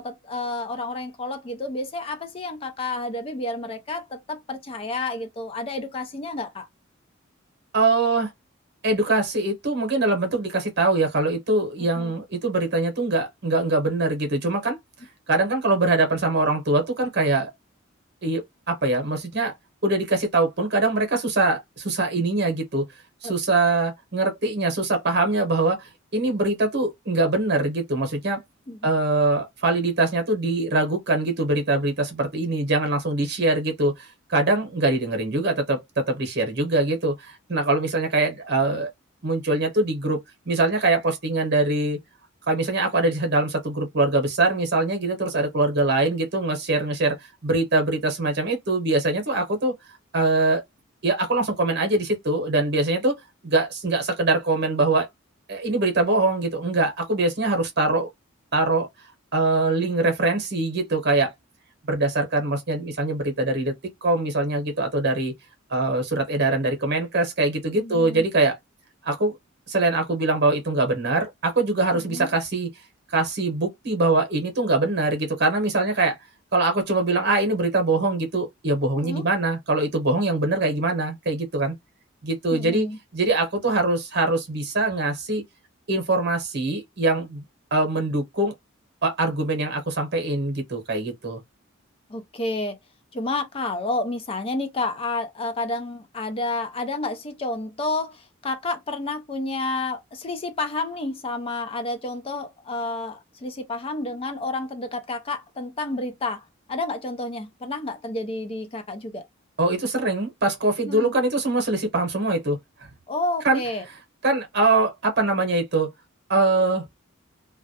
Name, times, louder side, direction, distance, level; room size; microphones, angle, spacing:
voice 1, 0.0-6.7 11.8-12.1 23.2-23.3 28.7-28.8 67.7-68.2 71.9-72.3 79.0-79.2 82.5-83.0 92.1-92.8 93.1-109.2 110.8-111.1 113.1-113.8, left 2 dB, 30° left, 0.4 m, -30 dB
voice 2, 7.7-8.3 8.8-14.8 15.3-17.5 18.2-19.5 19.8-22.8 23.2-28.4 28.8-38.9 39.2-40.2 40.5-42.0 42.5-47.2 47.4-49.8 50.1-50.6 51.0-55.1 55.5-58.1 58.5-58.9 59.3-61.3 61.9-63.7 64.0-65.3 65.7-68.6 69.0-69.4 69.7-72.7 73.1-76.2 76.5-81.7 82.2-82.9 83.1-85.4 85.9-87.4 87.7-88.5 89.0-91.4 109.6-112.6 113.4-113.6 114.2-115.9 116.3-116.8, right 2 dB, 55° right, 0.9 m, -23 dB
2.2 x 2.0 x 2.7 m
head